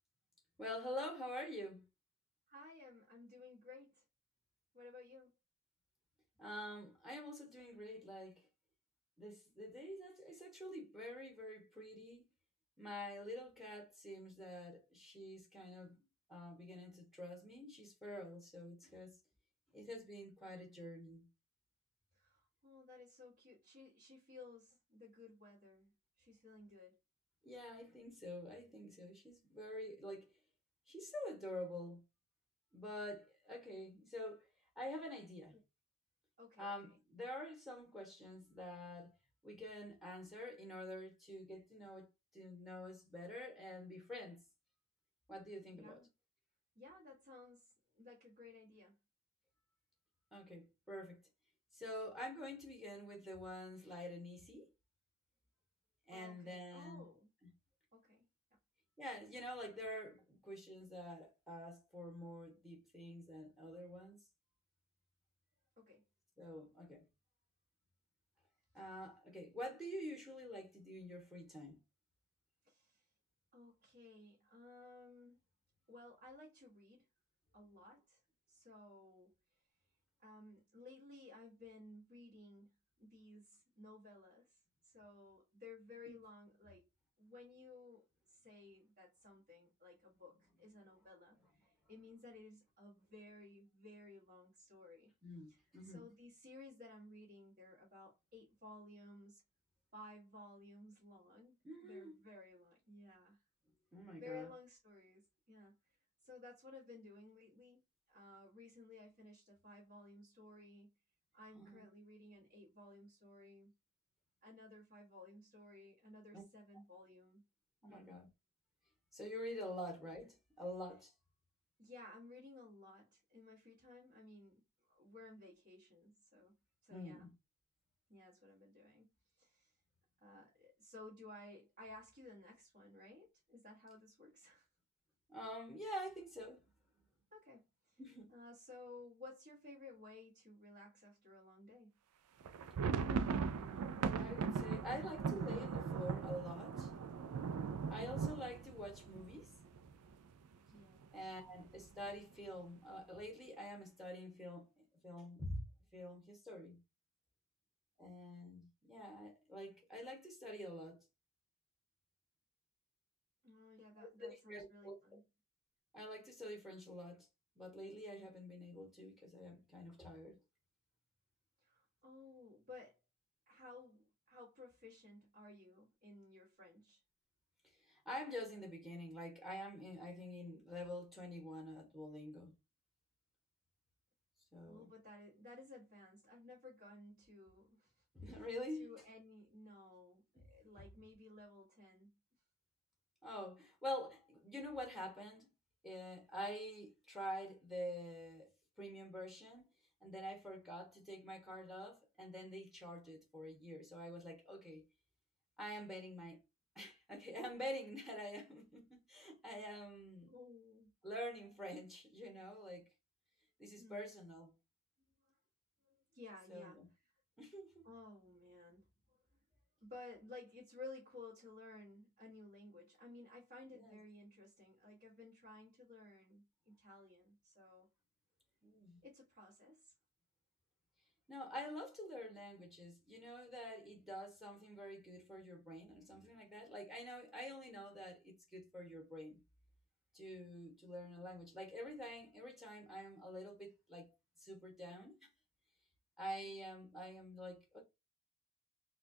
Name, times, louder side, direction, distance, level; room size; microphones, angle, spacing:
voice 1, 0.6-1.9 6.4-8.5 9.2-12.3 12.8-16.0 16.3-19.2 19.7-21.3 27.4-30.3 30.9-32.0 32.7-34.5 34.8-35.6 36.6-39.1 39.4-42.1 42.3-44.4 45.3-46.0 50.3-51.2 51.7-54.7 56.1-57.1 59.0-64.2 66.4-67.1 68.7-71.8 86.1-86.2 95.2-96.1 101.6-102.2 103.9-104.5 111.5-111.8 116.3-116.4 117.8-118.3 119.1-121.1 126.9-127.3 135.3-136.6 138.0-138.3 143.5-146.9 147.9-149.5 151.1-155.6 155.9-156.8 158.0-161.0 164.0-165.2 165.9-167.3 167.6-170.4 177.8-182.5 184.5-184.9 188.1-188.9 190.3-190.4 193.2-195.5 195.8-198.5 198.8-199.6 200.0-204.9 205.6-206.4 206.7-210.3 211.0-212.8 213.6-214.5 216.5-216.9 217.4-217.9 223.7-224.0 228.6-229.0 231.3-239.4 240.1-244.1 244.4-245.1 246.2-247.8, left 1 dB, ahead, 1.2 m, -48 dB
voice 2, 2.5-4.0 4.7-5.3 22.1-25.9 26.2-27.0 36.4-36.7 45.7-46.1 46.7-49.0 56.1-57.3 57.9-58.2 65.8-66.0 68.7-68.9 72.6-73.0 73.5-75.4 75.9-77.1 77.5-78.2 78.5-79.3 80.2-82.7 83.0-86.9 87.2-95.1 95.5-99.4 99.9-101.6 101.8-103.4 104.2-105.7 106.2-107.8 108.1-110.9 111.3-113.7 114.4-117.4 117.8-118.1 121.8-124.6 124.9-126.5 126.8-127.3 128.1-129.7 130.2-134.7 137.3-138.0 138.3-142.0 150.7-151.1 163.4-165.2 171.6-173.0 173.5-177.0 184.7-188.4 188.8-192.1 210.3-210.9 213.8-214.1 215.2-215.3 215.8-216.8 217.8-219.2 219.8-227.9 229.0-229.9, left 2 dB, 40° right, 1.5 m, -57 dB
sound 1, 142.4-150.1 150.4-150.6 150.8-151.0 151.6-152.1, right 5 dB, 85° right, 0.4 m, -39 dB
4.2 x 2.3 x 2.7 m
head